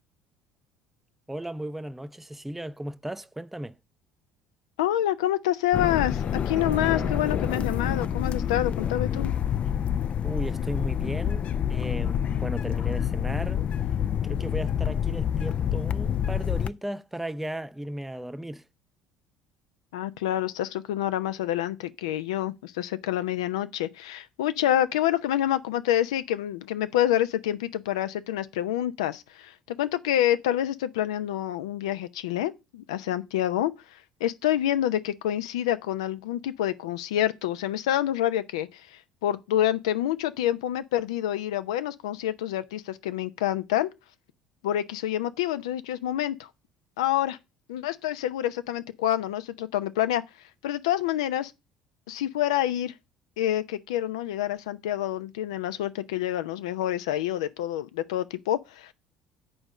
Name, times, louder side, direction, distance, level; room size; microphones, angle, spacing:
voice 1, 1.3-3.7 10.2-13.6 14.2-18.6, right 1 dB, 5° right, 0.6 m, -35 dB
voice 2, 4.8-9.3 19.9-43.9 44.6-46.5 47.0-47.4 47.7-50.2 50.6-51.5 52.1-52.9 53.4-58.9, left 12 dB, 80° left, 0.7 m, -27 dB
sound 1, 5.7-16.7, left 9 dB, 45° left, 0.5 m, -27 dB
Mallet percussion, 6.6-8.8, right 8 dB, 75° right, 1.1 m, -43 dB
8.7 x 5.0 x 6.4 m
hypercardioid pair, 65°, 3 cm